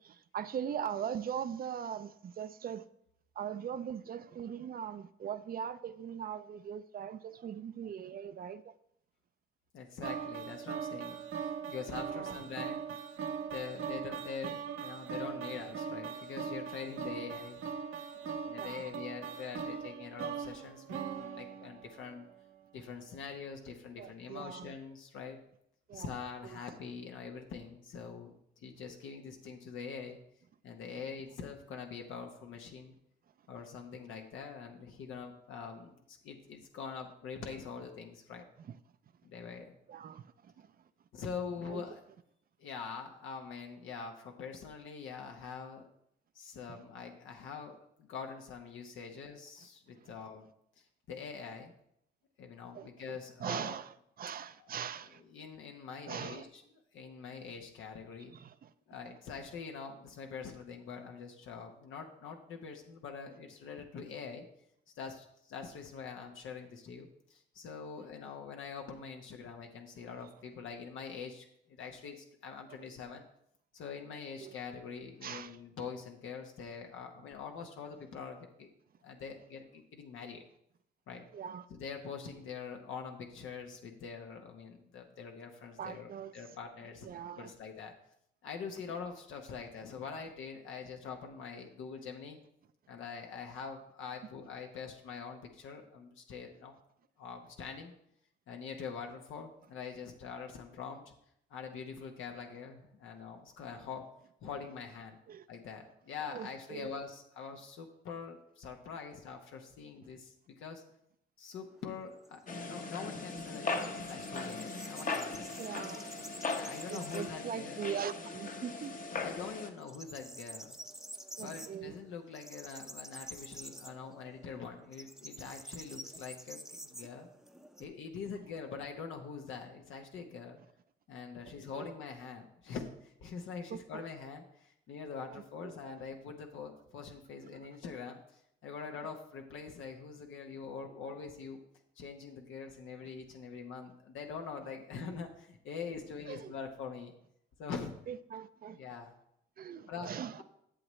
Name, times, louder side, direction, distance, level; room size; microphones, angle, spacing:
voice 1, 0.0-2.9 3.4-8.7 12.0-12.4 18.6-19.0 24.0-24.7 25.9-26.1 26.4-26.6 38.6-38.8 39.9-40.8 41.7-41.8 46.7-46.8 50.0-50.1 52.7-55.2 56.1-56.5 58.3-58.7 70.1-70.2 74.4-74.5 75.2-75.6 81.3-81.7 85.8-86.3 87.0-87.5 105.3-105.5 106.3-107.0 115.6-116.3 116.9-119.0 121.4-121.9 128.3-128.4 131.4-131.9 133.7-134.0 135.3-135.7 137.5-137.6 146.3-146.5 148.1-148.8 149.6-150.4, right 8 dB, 50° right, 0.5 m, -41 dB
voice 2, 9.7-12.8 13.3-17.6 18.2-22.3 22.7-25.4 25.9-30.2 30.6-32.9 33.5-38.4 39.2-39.8 41.1-42.0 42.6-45.9 46.3-50.4 50.8-51.7 52.4-53.8 54.6-54.9 55.3-56.6 56.9-58.3 58.9-64.4 64.9-73.2 73.7-78.7 79.0-80.4 81.1-81.3 81.7-87.1 87.4-87.9 88.4-92.4 92.9-96.7 97.2-97.9 98.5-101.1 101.5-104.1 104.4-105.2 105.5-110.8 111.4-115.6 116.4-117.8 119.2-120.8 121.4-127.3 127.8-130.6 131.1-141.6 142.0-147.1 147.6-147.9 148.7-149.1 149.9-150.4, left 5 dB, 80° left, 1.0 m, -44 dB
sound 1, 10.0-22.2, right 7 dB, 90° right, 1.2 m, -40 dB
sound 2, 111.6-117.5 117.8-117.9 118.3-119.1 119.4-127.8, right 1 dB, ahead, 0.6 m, -49 dB
sound 3, 112.5-119.7, left 3 dB, 45° left, 1.1 m, -39 dB
11.5 x 7.5 x 3.2 m
cardioid pair, 90°, 20 cm